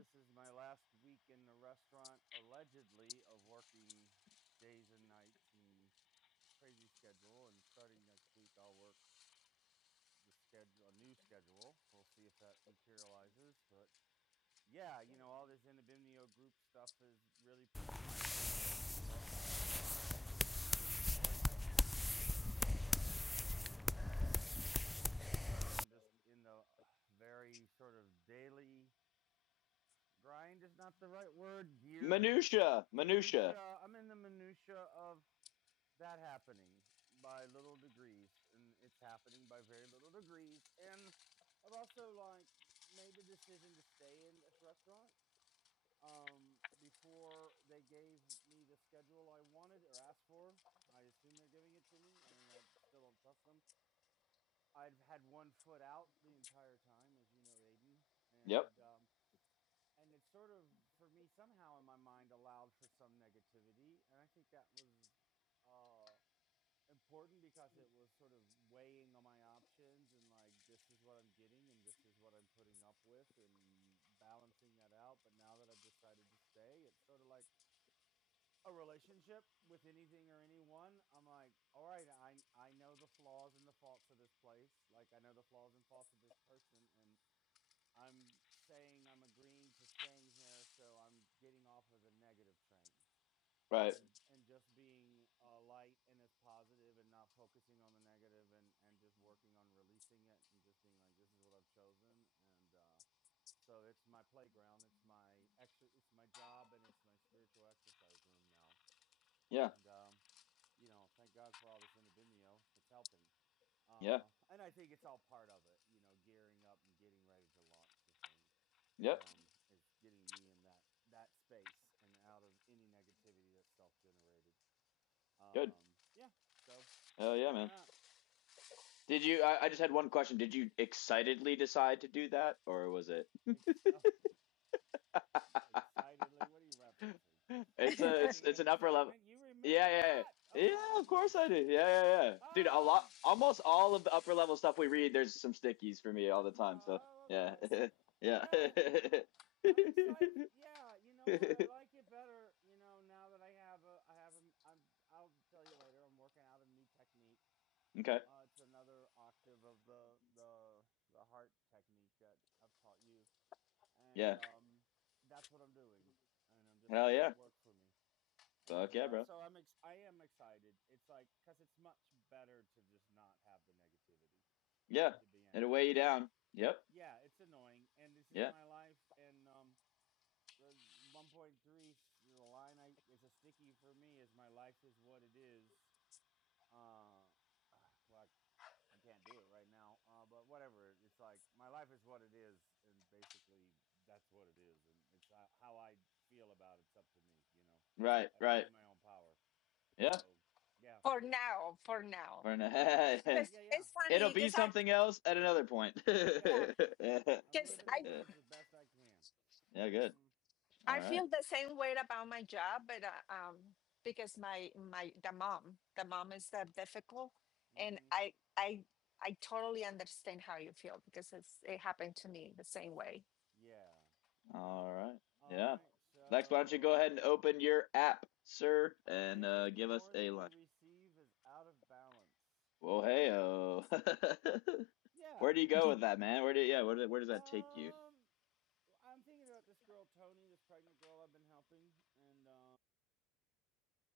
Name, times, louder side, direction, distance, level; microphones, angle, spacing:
voice 1, 0.0-4.3 4.6-5.9 6.6-8.9 10.2-13.9 14.7-22.9 23.9-24.7 25.3-28.9 30.2-32.4 32.9-35.3 36.0-36.8 37.1-41.1 41.6-42.5 42.9-45.1 46.0-50.6 50.9-53.6 54.7-58.0 58.3-59.1 60.0-65.1 65.6-66.2 66.9-77.4 78.6-87.2 87.9-88.4 88.7-92.9 93.8-103.0 103.7-108.8 109.5-110.2 110.8-112.6 112.9-113.3 113.9-117.9 118.2-118.5 119.1-124.5 125.4-126.3 126.7-126.9 127.2-127.9 133.5-133.6 133.9-134.0 135.7-137.4 138.0-141.3 142.4-143.1 146.3-147.7 148.4-148.8 149.7-157.4 158.2-163.3 163.9-164.8 165.2-166.1 166.5-167.9 168.6-174.4 175.2-175.8 176.9-179.8 180.6-185.7 186.7-187.3 187.7-188.3 188.9-196.0 196.3-197.8 198.3-199.4 200.1-200.4 200.8-201.0 202.7-203.1 203.5-203.9 206.3-206.6 207.5-209.3 209.8-210.3 217.7-218.1 223.5-224.1 224.5-224.9 225.4-227.4 229.3-232.3 235.1-235.6 237.3-238.3 238.9-242.8, right 11 dB, 45° right, 7.7 m, -64 dB
sound 1, 17.7-25.8, left 2 dB, 10° left, 0.3 m, -40 dB
voice 2, 32.0-33.5 58.5-58.7 93.7-94.0 109.5-109.7 114.0-114.2 119.0-119.2 125.5-125.7 127.2-127.7 129.1-134.0 135.1-135.9 137.0-137.1 137.5-139.1 139.6-140.2 140.5-147.0 147.3-147.9 148.2-149.3 149.6-150.5 151.3-151.7 157.9-158.3 164.2-164.4 166.9-167.3 168.7-169.2 174.9-175.2 175.5-176.3 176.5-176.8 178.3-178.5 198.0-198.7 200.0-200.2 202.4-203.4 204.1-207.4 208.1-208.2 209.7-210.1 210.9-211.2 224.5-225.2 225.5-225.8 226.3-228.2 228.5-230.5 232.8-234.9 235.4-237.9, left 40 dB or more, 75° left, 0.4 m, -35 dB
voice 3, 90.4-90.7 106.3-106.5 118.2-118.3 120.3-120.4 128.5-129.0 137.8-138.3 180.8-181.1 188.6-188.7 193.3-193.4 201.0-202.4 203.3-204.7 206.5-206.7 207.5-208.1 210.9-213.7 214.0-217.3 217.8-218.8 219.2-223.2 235.8-235.9, left 11 dB, 45° left, 1.4 m, -43 dB
supercardioid pair, 100°, 0 cm